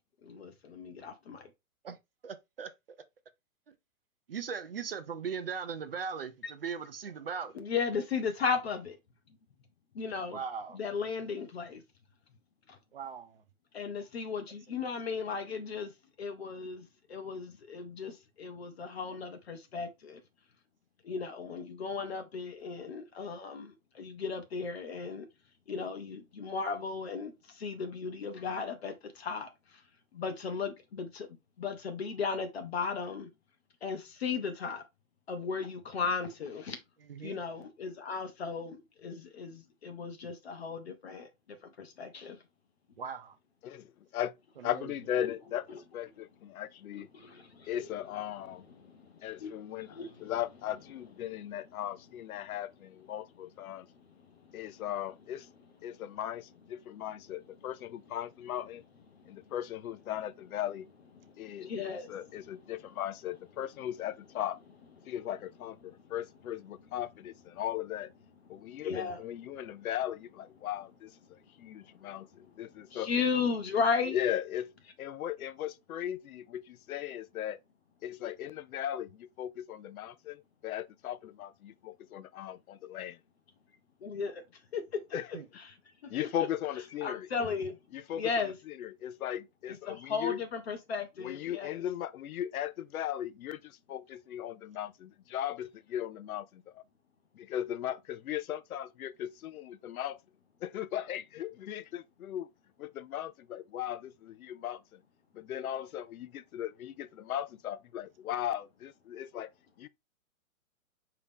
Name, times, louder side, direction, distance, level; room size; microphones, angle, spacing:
voice 1, 0.2-1.5 7.5-9.0 9.9-10.4 10.7-11.8 12.7-12.8 13.7-15.9 16.2-20.2 21.0-25.2 25.7-29.5 30.1-31.3 31.6-33.3 33.8-34.8 35.3-36.8 37.2-41.3 41.8-42.4 46.9-47.9 48.8-49.0 49.4-49.5 49.9-50.1 61.2-62.2 68.8-69.2 72.9-74.2 84.0-84.4 84.7-84.8 85.1-85.2 85.6-85.7 87.0-87.8 88.2-88.5 89.7-91.8, left 5 dB, 50° left, 0.7 m, -35 dB
voice 2, 2.2-2.7 4.3-7.6 10.3-10.8 12.9-13.4 37.1-37.4 43.0-43.4 44.6-44.9 85.3-85.4, right 6 dB, 45° right, 0.4 m, -39 dB
voice 3, 43.6-44.3 44.6-47.1 47.7-48.6 49.2-53.9 54.5-55.5 55.8-58.8 59.3-60.9 61.4-64.6 65.1-68.1 68.5-73.3 74.1-77.6 78.0-83.2 85.1-85.4 86.1-87.3 87.9-90.4 91.2-96.8 97.3-100.2 100.6-102.5 102.8-105.0 105.3-109.5 109.8-109.9, left 11 dB, 90° left, 0.5 m, -38 dB
4.8 x 2.9 x 3.4 m
hypercardioid pair, 170°, 42 cm